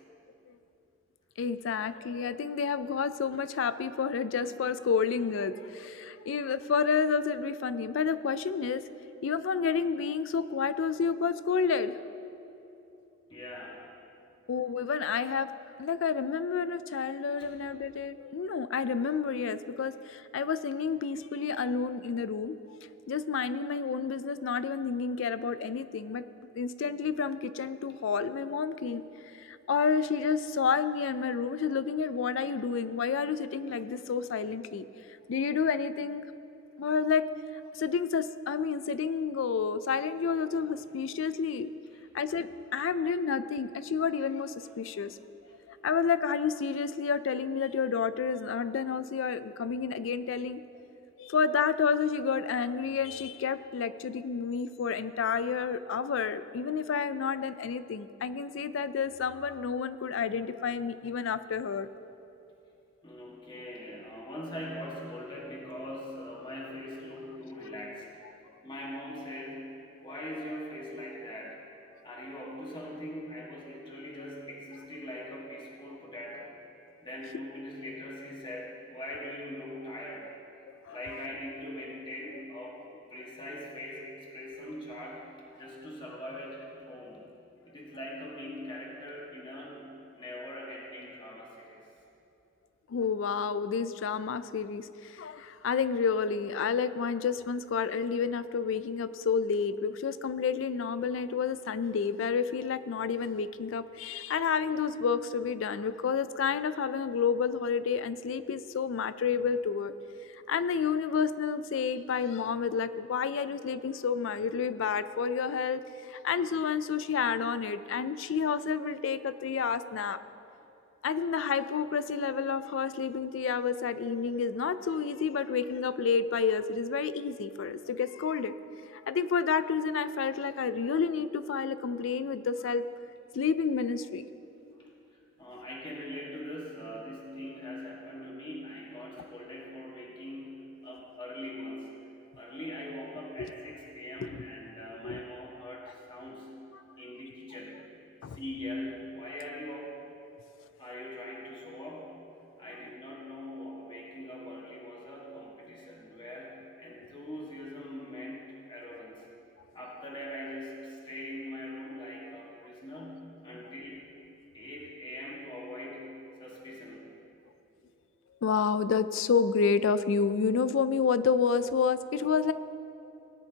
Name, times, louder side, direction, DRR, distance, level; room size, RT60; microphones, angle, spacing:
voice 1, 1.4-8.8 9.2-11.9 14.5-15.5 15.8-22.6 23.1-26.2 26.5-29.0 29.4-36.3 36.8-37.2 37.7-41.7 42.1-45.2 45.7-50.6 51.2-61.9 80.9-81.0 92.9-109.9 110.5-120.2 121.0-128.6 128.9-132.8 133.3-134.3 143.4-143.5 144.2-144.4 145.0-145.2 148.2-148.4 168.4-172.5, left 6 dB, 75° left, 14 dB, 0.4 m, -30 dB
voice 2, 13.3-13.9 14.2-14.3 17.4-17.8 45.4-45.5 63.0-68.1 68.6-71.6 72.0-76.5 77.0-80.3 80.9-82.8 83.1-87.2 87.7-91.9 134.7-142.0 142.4-146.6 147.0-147.9 148.2-149.9 150.8-152.1 152.6-159.2 159.7-164.1 164.5-167.1, left 1 dB, 25° left, -4 dB, 1.6 m, -42 dB
18.0 x 9.9 x 2.8 m, 2.8 s
head